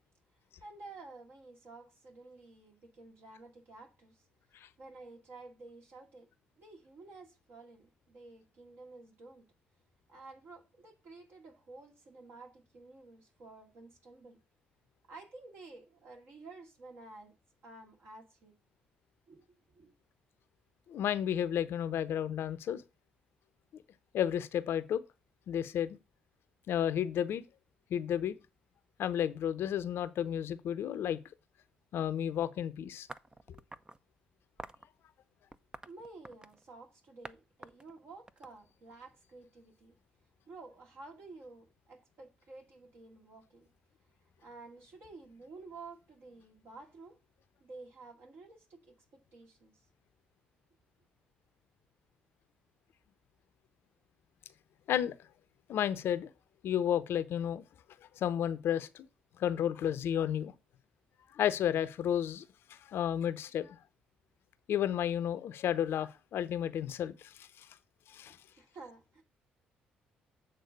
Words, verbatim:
And uh, my socks suddenly became dramatic actors. When I tried, they shouted, "The human has fallen, the kingdom is doomed." And bro, they created a whole cinematic universe for one stumble. I think they uh, rehearse when I am asleep. Mine behaved like, you know, background dancers. Every step I took, they said, uh, hit the beat, hit the beat. I'm like, bro, this is not a music video, like uh, me walk in peace. My uh, socks today, uh, your work uh, lacks creativity. Bro, how do you expect creativity in walking? And should I moonwalk to the bathroom? They have unrealistic expectations. And mine said, you walk like, you know, someone pressed Control plus Z on you. I swear I froze uh, mid step. Even my, you know, shadow laugh, ultimate insult.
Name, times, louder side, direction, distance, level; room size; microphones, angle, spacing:
voice 1, 0.6-4.3 4.8-6.3 6.6-9.5 10.1-14.4 15.1-17.3 17.6-18.5 19.3-19.9 35.9-40.0 40.5-43.7 44.4-47.2 47.6-49.8 68.3-69.2, right 3 dB, 60° right, 2.5 m, -52 dB
voice 2, 20.9-22.8 24.1-25.0 25.5-26.0 26.7-27.4 27.9-28.4 29.0-31.2 31.9-33.1 54.9-55.1 55.7-56.3 56.6-57.6 58.2-59.1 59.4-60.5 61.3-62.4 62.7-63.8 64.7-67.7 68.1-68.4, left 10 dB, 60° left, 0.7 m, -32 dB
sound 1, 33.1-34.0 34.6-34.9 35.5-36.6 37.2-37.4 37.6-39.0, right 2 dB, 20° right, 0.6 m, -48 dB
8.2 x 3.9 x 6.7 m
figure-of-eight pair, 45°, 5 cm